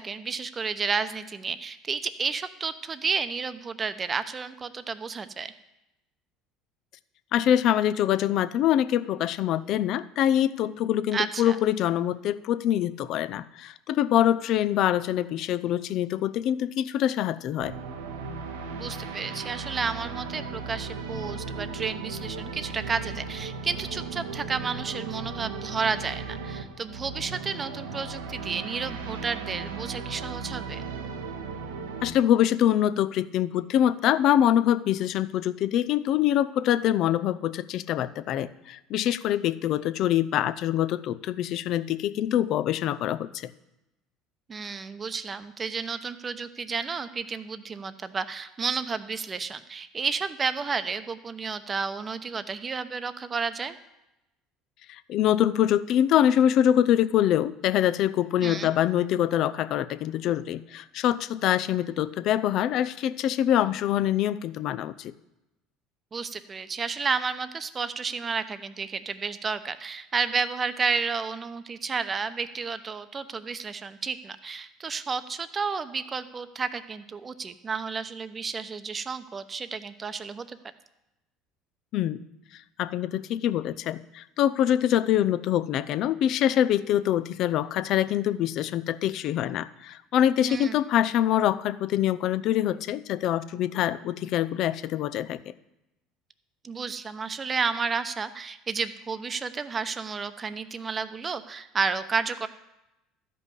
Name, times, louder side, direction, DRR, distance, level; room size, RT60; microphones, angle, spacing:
voice 1, 0.0-5.5 11.1-11.6 18.7-30.8 44.5-53.8 58.4-58.7 66.1-80.6 90.4-90.8 96.6-102.5, right 5 dB, 30° right, 11 dB, 0.8 m, -31 dB
voice 2, 7.3-17.7 32.0-43.5 54.9-65.1 81.9-82.2 82.8-95.4, left 11 dB, 60° left, 14 dB, 0.5 m, -24 dB
sound 1, 17.6-32.1, right 4 dB, 85° right, 1.2 m, -36 dB
13.0 x 5.5 x 8.1 m, 0.93 s
hypercardioid pair, 75°, 0 cm